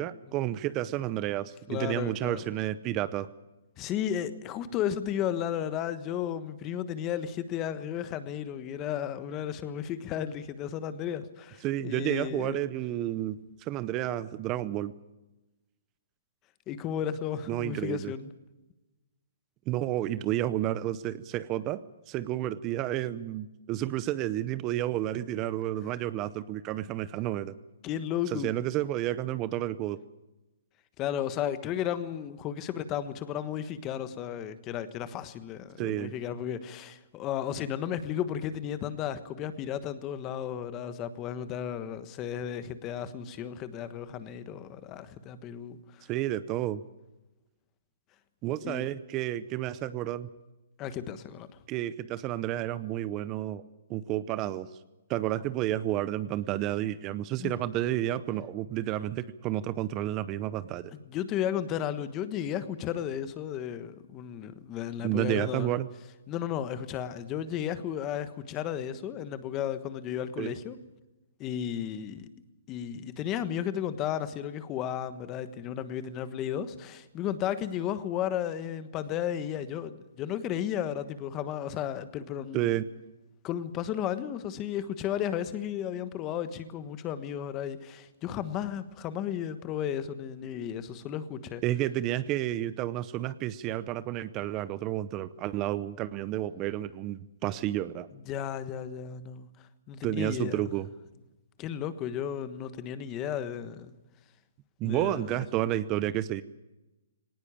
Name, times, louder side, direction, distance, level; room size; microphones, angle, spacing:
voice 1, 0.0-3.3 11.6-14.9 17.5-18.1 19.7-21.8 22.1-27.5 28.3-30.0 35.8-36.1 46.1-46.8 48.4-50.3 51.7-53.6 53.9-54.7 55.1-60.9 65.0-65.9 70.4-70.5 82.5-82.8 91.6-98.1 100.0-100.9 104.8-106.4, right 13 dB, 25° right, 0.7 m, -31 dB
voice 2, 1.7-2.4 3.8-12.6 16.7-18.3 27.8-28.5 31.0-46.1 48.6-48.9 50.8-51.5 57.4-57.5 60.9-65.8 66.3-70.8 71.4-72.3 72.7-82.7 83.4-91.6 98.2-100.6 101.6-103.9 104.8-105.6, left 9 dB, 25° left, 1.3 m, -34 dB
19.0 x 18.5 x 8.8 m
hypercardioid pair, 155°, 0 cm